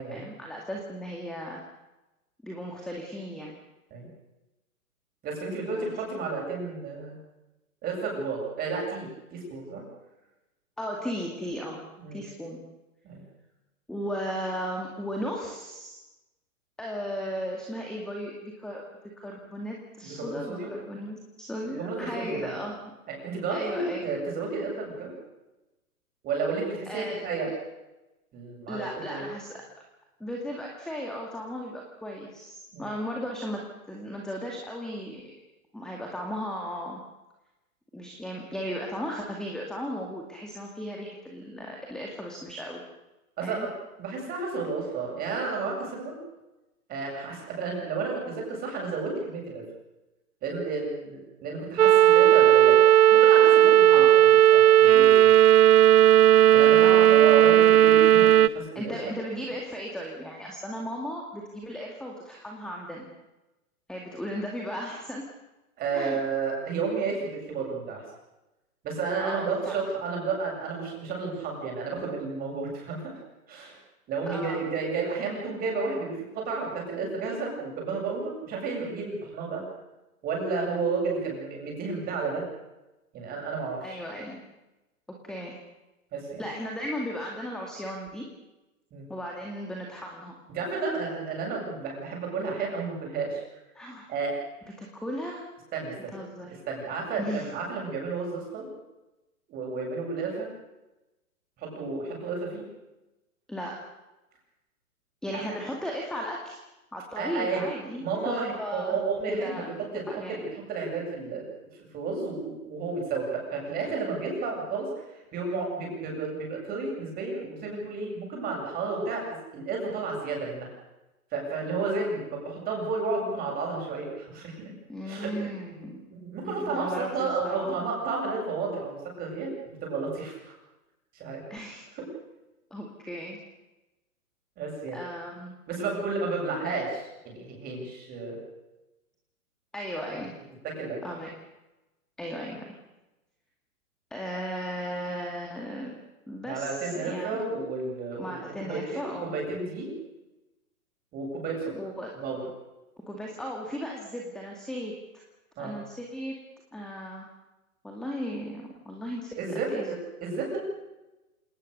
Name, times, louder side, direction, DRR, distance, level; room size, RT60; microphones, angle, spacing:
voice 1, 0.1-1.6 2.4-3.5 5.7-5.9 10.8-11.8 12.1-12.6 13.9-16.0 16.8-18.8 19.2-22.9 23.5-24.1 26.9-27.2 28.7-29.6 30.2-33.6 33.9-35.3 35.7-37.0 37.9-42.8 43.4-43.7 53.9-54.1 56.8-57.2 58.7-63.1 63.9-65.3 65.9-66.2 69.2-69.8 74.3-74.6 83.8-84.4 85.1-85.6 86.4-88.3 89.1-90.4 93.8-94.1 94.8-95.4 96.1-96.6 97.2-97.5 103.5-103.8 105.2-106.6 106.9-109.0 109.3-109.7 110.1-110.4 124.9-126.0 126.4-128.0 131.5-131.8 132.7-133.4 134.9-135.5 136.6-136.8 139.7-140.3 141.0-141.3 142.2-142.6 144.1-145.9 146.3-147.5 148.2-149.3 151.7-152.1 153.1-155.2 155.6-156.4 156.7-157.3 157.8-160.0, equal, ahead, 0 dB, 2.1 m, -36 dB
voice 2, 5.2-7.2 7.8-9.8 12.0-12.2 13.0-13.2 20.0-20.7 21.8-22.5 23.1-25.2 26.2-27.5 28.3-29.3 32.7-32.9 43.4-43.7 44.0-46.2 46.9-49.6 50.4-52.8 53.1-55.3 56.5-59.1 65.8-68.0 68.8-73.2 73.5-73.8 74.1-79.6 80.2-82.4 83.1-83.8 86.1-86.4 88.9-89.1 90.5-93.4 94.1-94.4 95.7-96.2 96.5-98.7 99.5-100.5 101.6-102.6 105.3-105.4 107.2-107.6 108.0-109.6 109.9-111.5 111.9-115.0 115.3-120.7 121.3-124.7 125.0-125.5 125.8-130.5 131.1-131.4 134.6-135.0 135.7-136.9 137.2-138.4 140.6-141.0 146.4-149.9 151.1-151.7 152.2-152.4 155.6-155.8 159.4-160.0 160.2-160.6, right 4 dB, 20° right, 0 dB, 8.0 m, -32 dB
sound 1, 51.8-58.5, right 12 dB, 75° right, 0.9 m, -16 dB
27.5 x 19.5 x 6.7 m, 1.0 s
hypercardioid pair, 150°, 45 cm